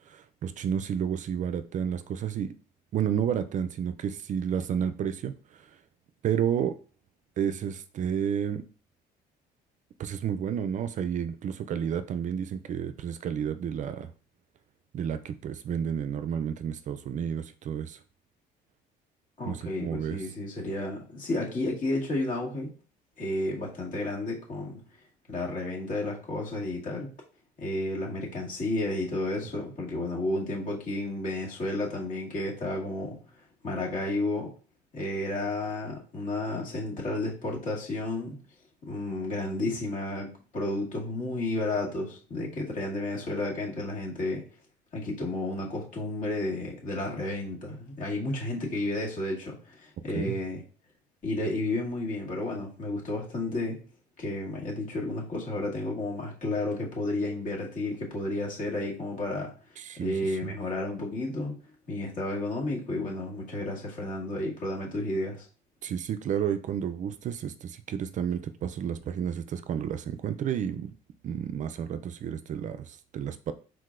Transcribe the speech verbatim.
Los chinos sí luego sí baratean las cosas y, bueno, no baratean, sino que sí las dan al precio, pero es este, pues es muy bueno, ¿no? O sea, y incluso calidad también dicen que pues es calidad de la, de la que pues venden en- normalmente en Estados Unidos y todo eso. No Ok, sé cómo pues sí, ves. sí, sería... Sí, aquí, aquí de hecho hay un auge eh, bastante grande con la reventa de las cosas y tal, eh, las mercancías y todo eso, porque bueno, hubo un tiempo aquí en Venezuela también que estaba como Maracaibo, eh, era una central de exportación mm, grandísima, productos muy baratos de que traían de Venezuela acá, entonces la gente aquí tomó una costumbre de, de la reventa. Hay mucha gente que vive de eso, de hecho, Ok. eh, y, le- y vive muy bien, pero bueno, me gustó bastante que me hayas dicho algunas cosas. Ahora tengo como más claro qué podría invertir, qué podría hacer ahí como para Sí, sí, eh, sí. mejorar un poquito mi estado económico. Y bueno, muchas gracias, Fernando, ahí por darme tus ideas. Sí, sí, claro, ahí cuando gustes, este, si quieres también te paso las páginas estas cuando las encuentre y mm, más al rato si quieres te las, te las, pa-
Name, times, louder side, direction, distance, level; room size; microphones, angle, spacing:
voice 1, 0.1-2.5 2.9-5.3 6.2-6.7 7.4-8.6 10.0-14.1 14.9-18.0 19.5-20.2 50.1-50.4 59.8-60.5 65.8-70.9 71.2-73.5, right 8 dB, 50° right, 0.4 m, -31 dB
voice 2, 19.4-22.7 23.2-24.8 25.3-27.1 27.6-33.2 33.6-34.5 34.9-38.4 38.8-44.4 44.9-50.6 51.2-53.8 54.2-59.5 60.0-61.6 61.9-65.5, left 2 dB, 50° left, 1.9 m, -32 dB
4.6 x 3.9 x 2.5 m
cardioid pair, 110°, 17 cm